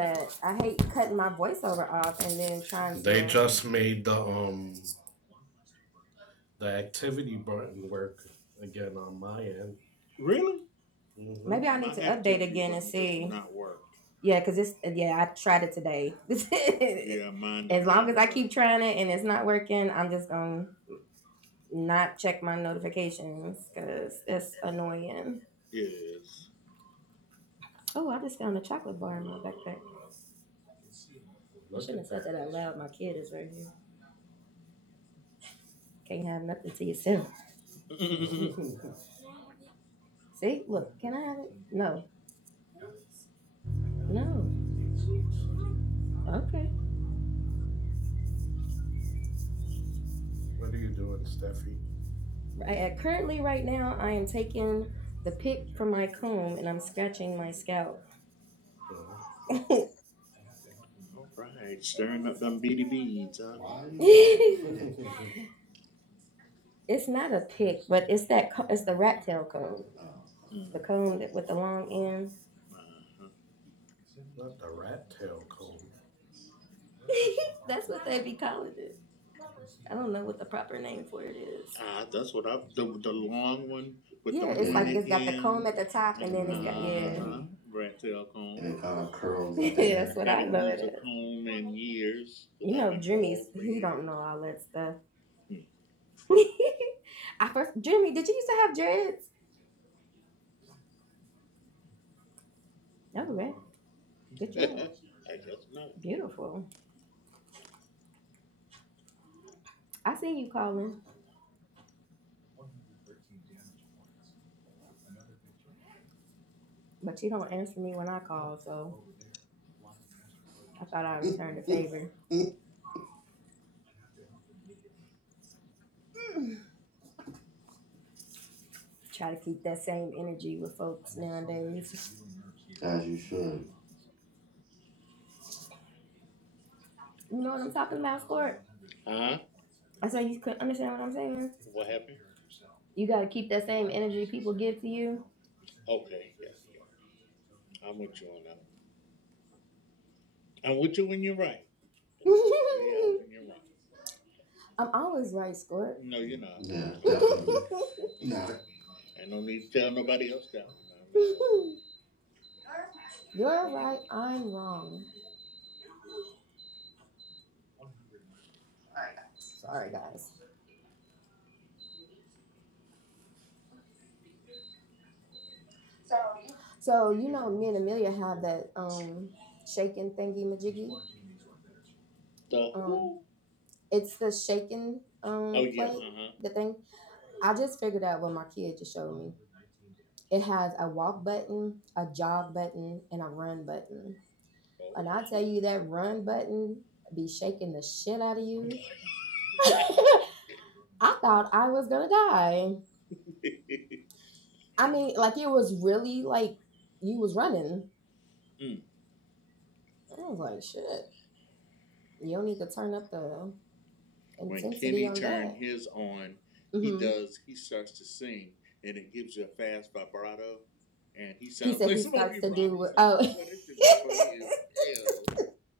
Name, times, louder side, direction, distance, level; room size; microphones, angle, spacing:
voice 1, 0.0-3.3 11.5-13.3 14.2-17.2 17.7-21.0 21.7-25.4 27.9-30.1 31.0-31.1 31.8-33.7 35.4-35.5 36.1-37.4 39.2-39.4 40.4-42.0 42.8-43.0 44.0-45.8 46.3-46.7 52.6-54.9 55.2-58.0 58.8-59.8 61.9-62.0 63.6-65.5 66.9-69.8 70.8-72.3 77.0-78.9 79.4-81.6 84.3-87.3 88.6-89.0 89.6-90.9 91.5-91.6 92.6-94.9 96.3-99.1 103.1-103.6 104.4-104.7 106.0-106.6 110.0-111.0 112.6-112.7 117.0-119.0 120.8-122.1 122.9-123.1 126.1-126.6 127.3-127.4 129.1-132.4 135.4-135.7 137.3-138.6 140.0-141.5 143.0-145.2 152.2-153.2 154.8-156.0 157.0-158.3 158.9-159.3 161.1-162.0 162.4-162.6 163.0-166.3 166.6-166.9 167.2-167.4 169.4-170.2 171.8-172.0 174.5-174.7 175.3-175.6 176.8-181.4 182.7-182.9 183.9-186.0 186.4-189.3 190.3-194.2 194.9-196.8 197.1-198.8 199.6-200.7 201.0-202.8 204.8-206.5 207.0-207.8 210.2-211.0 212.2-213.5 214.4-215.5 216.7-217.1 221.6-223.4 223.8-225.4, right 2 dB, 30° right, 0.9 m, -29 dB
voice 2, 1.7-5.1 6.2-8.3 8.6-9.7 11.2-11.6 13.0-13.1 13.7-13.8 16.1-16.2 21.2-21.3 31.6-31.8 32.1-32.6 33.6-34.1 38.2-39.5 46.1-46.3 47.0-47.2 47.5-47.6 50.6-51.8 56.8-56.9 58.9-59.2 61.4-61.5 63.8-64.0 64.6-65.3 69.6-69.7 70.5-70.7 74.4-76.0 87.1-87.2, right 3 dB, 70° right, 1.5 m, -35 dB
voice 3, 10.2-10.6 11.7-13.8 17.0-18.4 24.1-24.2 24.5-24.6 25.7-26.4 37.9-38.5 59.4-59.7 61.2-63.6 70.5-70.7 72.7-73.3 81.7-83.9 84.6-85.6 86.2-88.6 89.8-90.7 91.0-92.4 92.7-94.1 95.5-95.6 104.5-104.9 105.3-105.9 139.1-139.4 141.7-142.0 145.9-146.3 147.8-148.5 150.6-151.6 152.7-153.6 156.0-156.9 158.0-158.1 158.5-158.6 159.2-160.7 161.1-161.4 163.6-163.9 182.5-183.2 185.5-186.3 194.8-195.5 198.7-199.9 203.4-203.8 204.8-204.9 208.6-208.8 210.9-211.0 214.5-216.3 216.8-218.5 218.8-220.6 221.2-222.7 223.3-223.4 224.0-224.5 224.8-225.3, left 3 dB, 80° left, 0.9 m, -35 dB
sound 1, 43.6-55.8, right 1 dB, 85° right, 3.7 m, -33 dB
voice 4, 63.6-64.3 64.8-64.9 70.0-70.2 70.7-70.8 76.3-76.5 84.5-84.9 86.3-87.4 88.6-90.1 121.2-121.3 121.7-121.8 122.3-122.5 132.8-133.7 137.0-137.1 144.1-144.2 153.9-154.1 156.6-157.6 158.2-158.6 162.6-163.2 168.9-169.1 174.5-174.6 176.1-176.5 178.9-179.0, right 1 dB, 45° right, 2.5 m, -35 dB
13.0 x 6.8 x 2.5 m
head